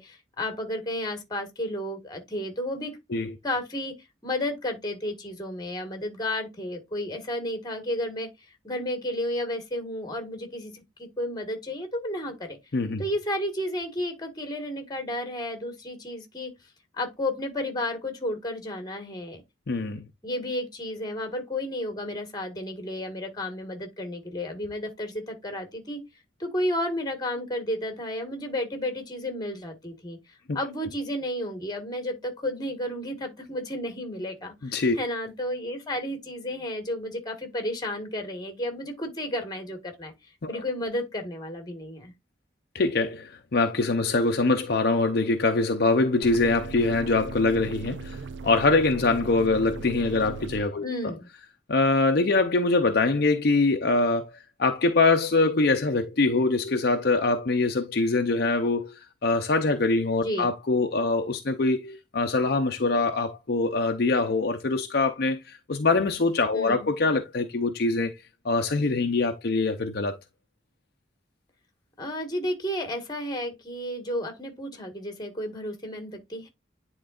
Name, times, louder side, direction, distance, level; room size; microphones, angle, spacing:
voice 1, 0.0-3.0 3.4-4.0 4.2-8.3 8.6-12.6 13.0-16.5 16.9-19.4 20.2-26.0 26.4-30.2 30.5-40.1 40.5-42.1 50.8-51.3 60.2-60.5 66.5-66.9 72.0-76.5, left 1 dB, 20° left, 1.7 m, -32 dB
voice 2, 12.7-13.0 19.7-20.0 30.5-30.6 34.7-35.0 40.4-40.6 42.7-48.2 48.4-50.9 51.7-54.3 54.6-68.1 68.4-70.1, left 3 dB, 55° left, 0.7 m, -24 dB
sound 1, 46.2-50.6, right 4 dB, 70° right, 0.5 m, -38 dB
10.0 x 3.9 x 2.4 m
head